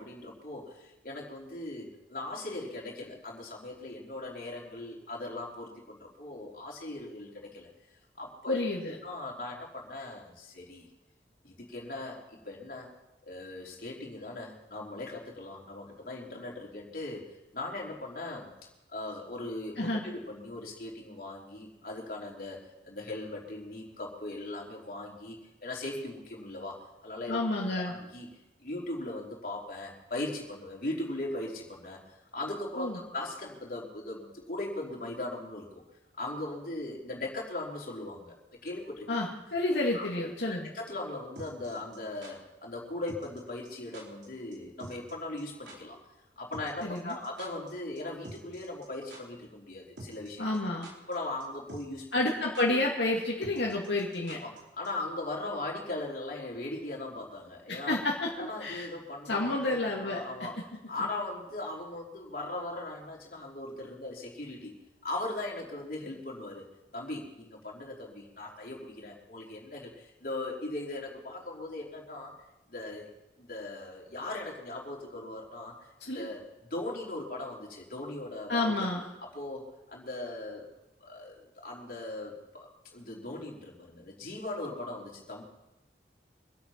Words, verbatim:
அப்படின்றப்போ எனக்கு வந்து நான் ஆசிரியர் கிடைக்கல. அந்த சமயத்துல என்னோட நேரங்கள் அதெல்லாம் பூர்த்தி பண்றப்போ ஆசிரியர்கள் கிடைக்கல. அப்ப புரியுது. ஆ நான் என்ன பண்ணேன், சரி இதுக்கு என்ன இப்ப என்ன அ ஸ்கேட்டிங் தானே நாமளே கத்துக்கலாம். நம்மகிட்ட தான் இன்டர்நெட் இருக்கேன்ட்டு நானே என்ன பண்ணேன், அ ஒரு முதலீடு பண்ணி ஒரு ஸ்கேட்டிங் வாங்கி, அதுக்கான அந்த அந்த ஹெல்மெட், நீ கப் எல்லாமே வாங்கி, ஏன்னா சேஃப்டி முக்கியம் இல்லவா? அதனால எல்லாமே ஆமாங்க. வாங்கி YouTubeல வந்து பார்ப்பேன். பயிற்சி பண்ணுவேன். வீட்டுக்குள்ளேயே பயிற்சி பண்ணேன். ஓ! அதுக்கப்புறம் அந்த பாஸ்கெட் இந்த இந்த கூடைப்பந்து மைதானம்னு இருக்கும். அங்க வந்து இந்த டெக்காத்லான்னு சொல்லுவாங்க. ஆ கேள்விப்பட்டிருக்கீங்களா? தெரியும், தெரியும், தெரியும். அந்த சொல்லுங்க. டெக்காத்லான்ல வந்து அந்த அந்த அந்த கூடைப்பந்து பயிற்சி இடம் வந்து நம்ம எப்பனாலும் யூஸ் பண்ணிக்கலாம். அப்ப நான் என்ன சரிதான். பண்ணேன், அத வந்து ஏன்னா வீட்டுக்குள்ளேயே நம்ம பயிற்சி பண்ணிட்டு இருக்க முடியாது சில விஷயங்கள். ஆமா. அப்ப நான் அங்க போய் யூஸ் பண்ணி அடுத்த படியா பயிற்சிக்கு நீங்க அங்க போயிருக்கீங்க. ஆமா. ஆனா அங்க வர்ற வாடிக்கையாளர்கள்லாம் என்ன வேடிக்கையா தான் பார்த்தாங்க. ஏன்னா, என்னடா இது ஏதோ பண்றான் சம்மந்தம் இல்லாம. ஆ ஆமா. ஆனா வந்து அவங்க வந்து வர வர நான் என்னாச்சுன்னா, அங்க ஒருத்தர் இருந்தாரு செக்யூரிட்டி. அவரு தான் எனக்கு வந்து ஹெல்ப் பண்ணுவாரு. "தம்பி நீங்க பண்ணுங்க தம்பி. நான் கைய பிடிக்கிறேன். உங்களுக்கு என்ன ஹெல்ப்" இதோ இது இத எனக்கு பார்க்கும்போது என்னன்னா, இந்த இந்த யார் எனக்கு ஞாபகத்துக்கு வருவார்ன்னா, இந்த சொல்லு. தோனின்னு ஒரு படம் வந்துச்சு. தோனியோட வாழ்க்கை. ஆமா. அப்போ அந்த அ அந்த ப இந்த தோனின்ற பாருங்க. இந்த ஜீவான்னு ஒரு படம் வந்துச்சு. தம்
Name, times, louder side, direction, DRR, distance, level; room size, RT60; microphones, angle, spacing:
voice 1, 0.0-7.7 8.2-8.6 9.0-10.9 11.4-12.9 13.2-17.3 17.5-18.5 18.9-22.6 22.8-27.4 27.8-28.3 28.6-35.8 36.2-38.3 38.6-39.1 39.9-40.1 40.7-46.0 46.4-50.5 51.1-52.0 54.4-58.0 58.4-60.6 60.9-64.8 65.0-66.6 66.9-72.3 72.7-73.1 73.4-76.4 76.7-78.8 79.2-80.7 81.0-85.4, left 2 dB, 55° left, -2 dB, 4.1 m, -39 dB
voice 2, 8.5-8.9 19.8-20.0 27.3-27.9 32.8-33.0 39.1-40.7 46.8-47.2 50.4-50.9 52.1-54.4 57.7-58.9 59.3-60.2 76.0-76.3 78.5-79.0, left 2 dB, 80° left, -3 dB, 2.2 m, -30 dB
sound 1, 41.3-42.3 43.1-43.4 43.6-43.7 43.9-44.3 44.5-44.6 44.8-45.1 45.4-45.5 45.7-45.8 46.5-47.7 48.0-48.1 48.2-48.8 49.1-49.2 50.0-50.3 50.5-51.1 51.4-51.5 51.7-52.0 52.3-52.4 52.5-52.6 53.4-54.6 54.8-54.9, right 1 dB, 85° right, 4.0 m, -46 dB
25.5 x 8.8 x 6.0 m, 0.97 s
head